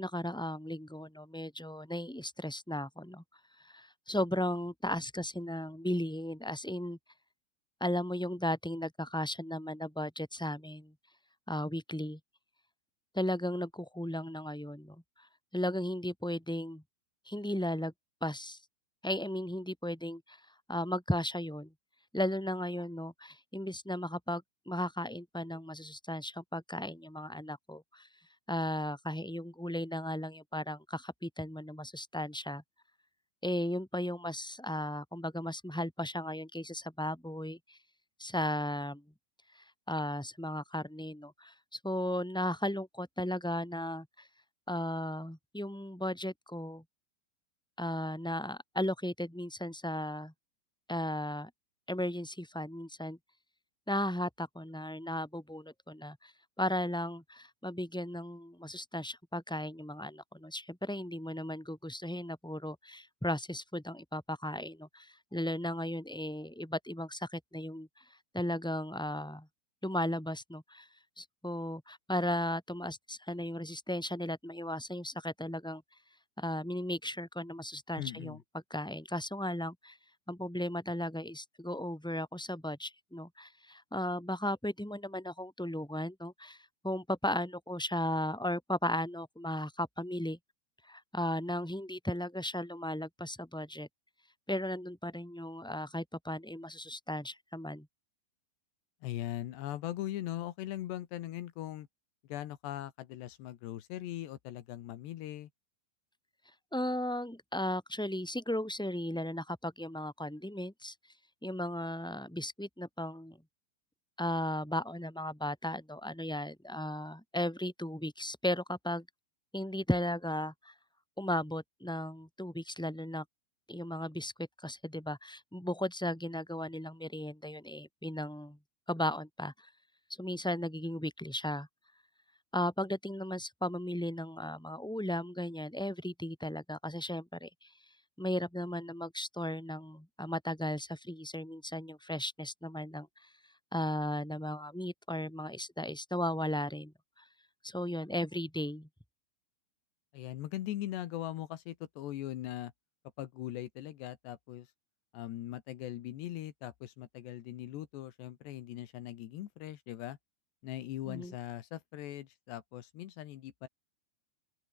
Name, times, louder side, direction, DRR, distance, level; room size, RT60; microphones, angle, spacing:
voice 1, 0.0-3.2 3.6-7.0 7.8-10.9 11.5-12.2 13.1-16.8 17.2-17.9 18.2-18.6 19.0-20.4 20.7-21.7 22.1-28.1 28.5-32.6 33.4-37.8 38.2-39.0 39.5-44.3 44.7-46.8 47.8-50.3 50.9-51.5 51.9-53.2 53.9-56.3 56.6-69.5 69.8-70.9 71.2-75.8 76.4-78.4 78.7-80.0 80.3-90.4 90.8-93.9 94.5-97.9 106.7-110.9 111.4-113.4 114.2-119.0 119.5-120.7 121.2-123.2 123.7-128.6 128.9-129.7 130.2-131.7 132.5-137.7 138.2-143.3 143.7-147.3 147.6-148.9 161.0-161.3, left 1 dB, 5° left, 0.8 m, -36 dB
voice 2, 78.0-78.4 99.0-101.9 102.3-105.5 150.1-152.7 153.2-154.7 155.1-160.2 160.6-163.7, left 13 dB, 80° left, 3.6 m, -40 dB
open air
omnidirectional pair, 4.9 m